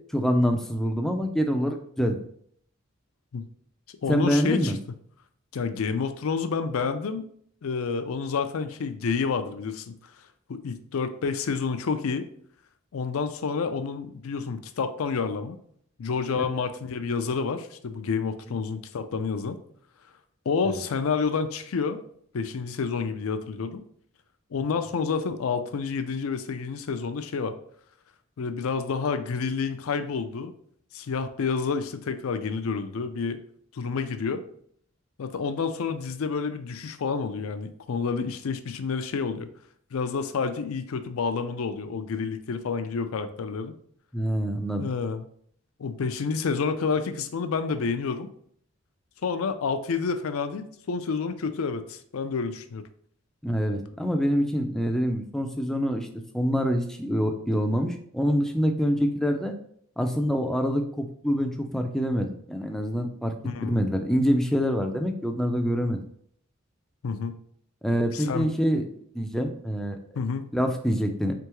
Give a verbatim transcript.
çok anlamsız buldum ama genel olarak güzel. Sen Onun beğendin şeyi mi? çıktı. Yani Game of Thrones'u ben beğendim. Ee, onun zaten şey geyiği vardır bilirsin. Bu ilk dört beş sezonu çok iyi. Ondan sonra onun biliyorsun kitaptan uyarlama. George R. R. Evet. Martin diye bir yazarı var. İşte bu Game of Thrones'un kitaplarını yazan. O Evet. senaryodan çıkıyor. Beşinci sezon gibi diye hatırlıyorum. Ondan sonra zaten altıncı, yedinci ve sekizinci sezonda şey var. Böyle biraz daha griliğin kaybolduğu, siyah beyaza işte tekrar geri dönüldüğü bir duruma giriyor. Zaten ondan sonra dizide böyle bir düşüş falan oluyor yani konuları işleyiş biçimleri şey oluyor. Biraz daha sadece iyi kötü bağlamında oluyor. O grilikleri falan gidiyor karakterlerin. He, Ee, anladım. O beşinci sezona kadarki kısmını ben de beğeniyorum. Sonra altı yedi de fena değil. Son sezonu kötü evet. Ben de öyle düşünüyorum. Evet. Ama benim için e, dediğim gibi son sezonu işte sonları hiç iyi, iyi olmamış. Onun dışındaki öncekilerde aslında o aradaki kopukluğu ben çok fark edemedim. Yani en azından fark Hmm. ettirmediler. İnce bir şeyler var demek ki onları da göremedim. Hı hı. Ee, peki Sen şey diyeceğim. e, hı hı. Laf diyecektin.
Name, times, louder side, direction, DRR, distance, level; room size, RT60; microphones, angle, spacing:
voice 1, 0.1-2.2 4.1-4.8 16.4-16.5 20.6-20.8 44.1-44.8 53.4-56.1 56.3-59.5 60.0-63.3 63.6-66.0 67.8-68.8 69.1-70.0 70.5-71.3, equal, ahead, 4 dB, 0.3 m, -25 dB
voice 2, 4.0-4.7 5.5-7.2 7.6-9.9 10.5-12.3 12.9-15.6 16.0-19.6 20.5-22.0 22.3-23.8 24.5-27.5 28.4-30.5 30.9-33.4 33.7-34.4 35.2-39.5 39.9-43.8 44.8-45.2 45.8-48.3 49.2-52.8 63.4-63.8 67.0-67.4 68.1-68.5 70.2-70.5, left 5 dB, 75° left, 9 dB, 0.4 m, -29 dB
3.7 x 3.4 x 3.0 m, 0.64 s
head